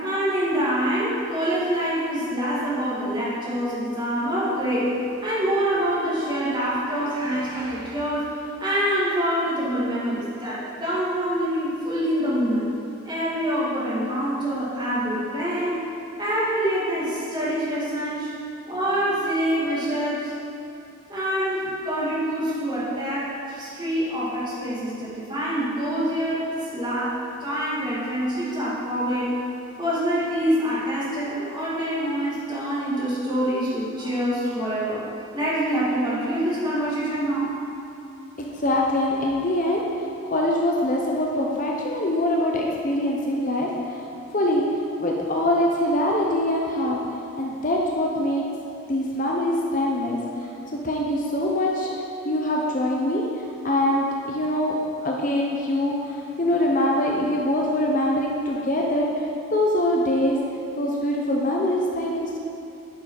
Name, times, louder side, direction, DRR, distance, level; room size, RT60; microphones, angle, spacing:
voice 1, 0.0-4.9 5.2-8.3 8.6-12.7 13.0-15.8 16.2-18.3 18.7-20.3 21.1-29.3 29.8-35.1 35.3-37.5, equal, 20° right, -9 dB, 2.1 m, -25 dB
voice 2, 38.4-44.0 44.3-44.6 45.0-47.0 47.4-48.4 48.9-50.2 50.8-51.9 52.2-54.7 55.0-60.4 60.8-62.4, left 1 dB, 40° left, -2 dB, 0.7 m, -23 dB
10.5 x 5.4 x 4.6 m, 2.7 s
head